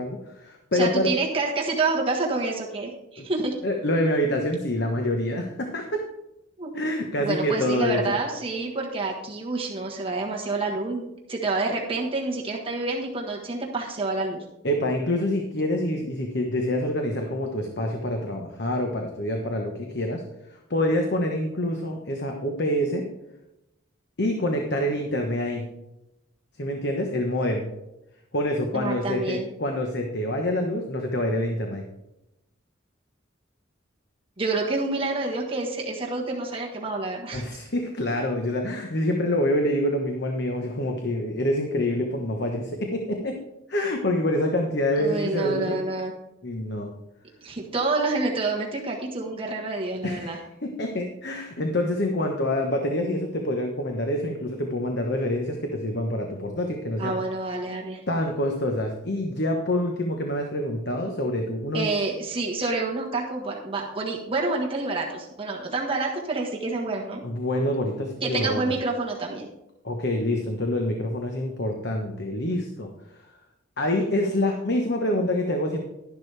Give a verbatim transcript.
O sea, Pero tú pues, tienes casi, casi toda tu casa con eso, ¿qué? eh, lo de mi habitación sí, la mayoría. Casi Bueno, que pues sí, la todo eso. verdad, sí, porque aquí, uy, no, se va demasiado la luz. Se te va de repente, ni siquiera está lloviendo y cuando sientes paz, se va la luz. Epa, incluso si quieres y, y si que- deseas organizar como tu espacio para trabajar o para estudiar, para lo que quieras, podrías poner incluso esa U P S y conectar el internet ahí. ¿Sí me entiendes? El módem. Con eso, Ah, cuando se te, también. cuando se te vaya la luz, no se te va a ir el internet. Yo creo que es un milagro de Dios que ese, ese router no se haya quemado, la verdad. Sí, claro. Yo, yo siempre lo veo y le digo lo mismo al mío, así como que eres increíble por no fallecer. Porque por esa cantidad de veces que Uy, se no, no, vence, no. y no. Y todos los electrodomésticos aquí son un guerrero de Dios, la verdad. Entonces, en cuanto a baterías y eso, te podría recomendar eso. Incluso te puedo mandar referencias que te sirvan para tu portátil, que no Ah, sean bueno, vale, vale. tan costosas. Y ya por último, que me habías preguntado sobre tu, unos... Eh, sí, sobre unos cascos bu- ba- boni- buenos, bonitos y baratos. Bueno, no tan baratos, pero sí que sean buenos, ¿no? Buenos, bonitos Que y tengan buen baratos. micrófono también. Ok, listo. Entonces lo del micrófono es importante. Listo. Ahí es la misma pregunta que te hago siempre.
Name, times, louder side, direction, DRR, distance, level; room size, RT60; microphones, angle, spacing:
voice 1, 0.0-1.1 3.2-3.3 3.6-6.0 6.7-8.2 14.6-20.2 20.7-23.1 24.2-25.6 26.6-27.7 28.3-31.9 37.3-43.4 43.7-45.8 46.4-46.9 50.0-57.1 58.1-61.9 67.2-68.6 69.8-72.9 73.8-75.8, left 1 dB, 55° left, 2 dB, 1.2 m, -26 dB
voice 2, 0.7-3.5 6.6-6.7 7.2-14.4 28.7-29.5 34.4-37.4 45.0-46.1 47.4-50.4 57.0-58.0 61.7-67.2 68.2-69.5, right 3 dB, 30° right, -1 dB, 1.4 m, -28 dB
12.0 x 11.0 x 3.4 m, 0.91 s
head